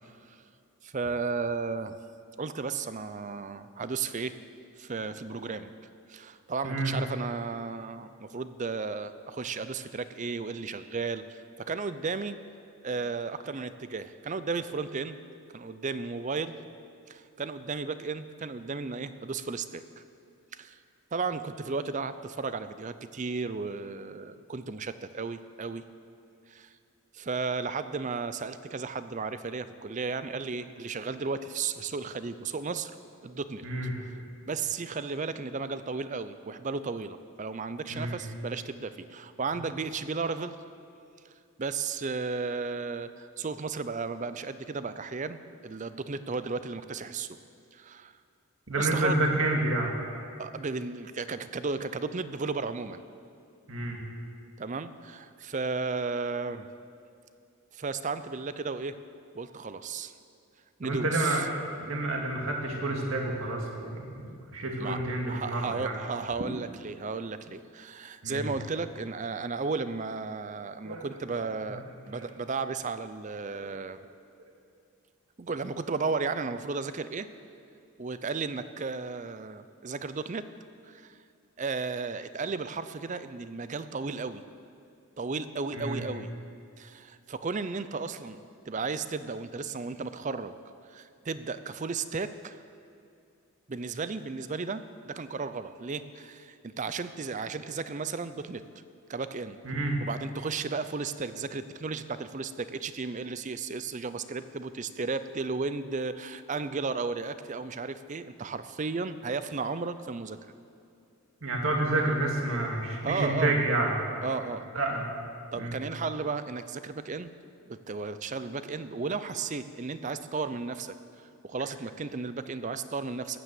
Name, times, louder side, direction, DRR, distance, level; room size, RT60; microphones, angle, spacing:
voice 1, 0.8-2.0 2.4-4.4 4.8-5.7 6.1-12.4 12.8-15.2 15.5-16.6 17.1-19.8 20.5-20.8 21.1-25.8 26.5-26.7 27.1-32.9 33.2-33.6 34.0-34.1 34.5-40.6 41.2-41.3 41.6-47.4 47.7-48.1 48.8-49.2 50.4-53.0 54.6-56.7 57.7-59.0 59.3-60.1 60.8-61.5 64.8-65.0 65.3-74.0 75.4-77.3 78.0-80.5 80.8-81.2 81.6-84.4 85.2-86.3 86.8-88.4 88.7-90.5 90.9-92.6 93.7-98.6 99.1-99.6 100.0-110.4 113.0-113.5 114.2-114.7 115.5-117.3 117.7-123.4, right 4 dB, 35° right, 12 dB, 0.5 m, -34 dB
voice 2, 6.6-7.0 33.6-34.0 37.9-38.2 48.7-49.9 53.7-54.0 60.8-66.0 68.2-68.5 70.8-71.0 73.6-73.8 85.7-86.1 99.6-100.0 111.4-113.9 114.7-115.2 115.5-115.8, right 2 dB, 65° right, 0 dB, 2.1 m, -29 dB
15.0 x 9.8 x 7.6 m, 2.4 s
head